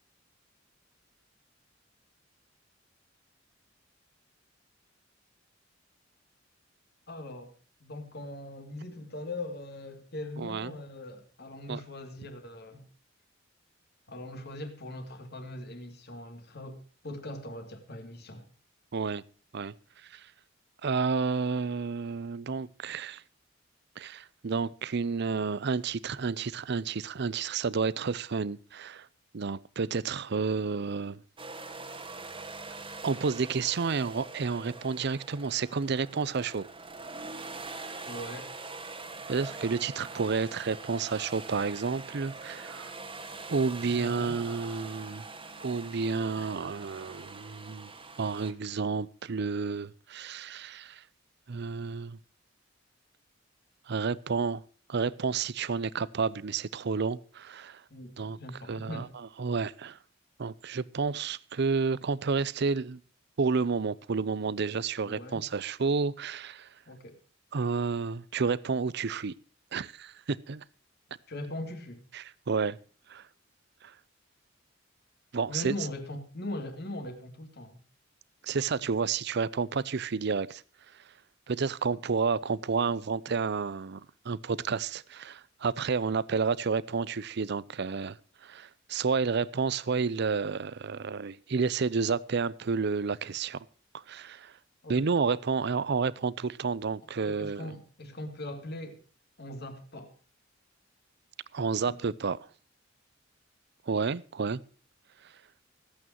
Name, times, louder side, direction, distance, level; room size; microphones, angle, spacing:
voice 1, 7.1-7.5 7.8-12.9 14.1-18.5 38.1-38.5 43.9-44.4 46.4-46.5 57.9-59.1 65.1-65.4 66.9-67.2 71.3-72.0 75.5-77.8 94.8-95.1 97.3-99.0 99.4-100.1 101.9-102.0, left 1 dB, 55° left, 2.7 m, -40 dB
voice 2, 10.4-10.8 11.7-11.8 18.9-19.2 19.5-20.3 20.8-23.2 24.0-29.1 29.3-31.2 33.0-36.7 39.3-43.0 43.5-45.3 45.6-47.9 48.2-51.1 51.5-52.2 53.8-54.6 54.9-57.9 58.2-58.4 58.7-60.0 60.4-63.0 63.4-66.8 67.5-69.3 69.7-70.6 72.1-72.8 73.1-73.3 73.8-74.0 75.3-75.9 78.4-81.2 81.5-93.7 93.9-94.6 94.9-97.7 101.5-102.5 103.8-104.6 105.2-105.4, right 5 dB, 60° right, 0.6 m, -31 dB
sound 1, 31.4-48.5, right 3 dB, 25° right, 1.6 m, -43 dB
25.0 x 8.7 x 3.0 m
head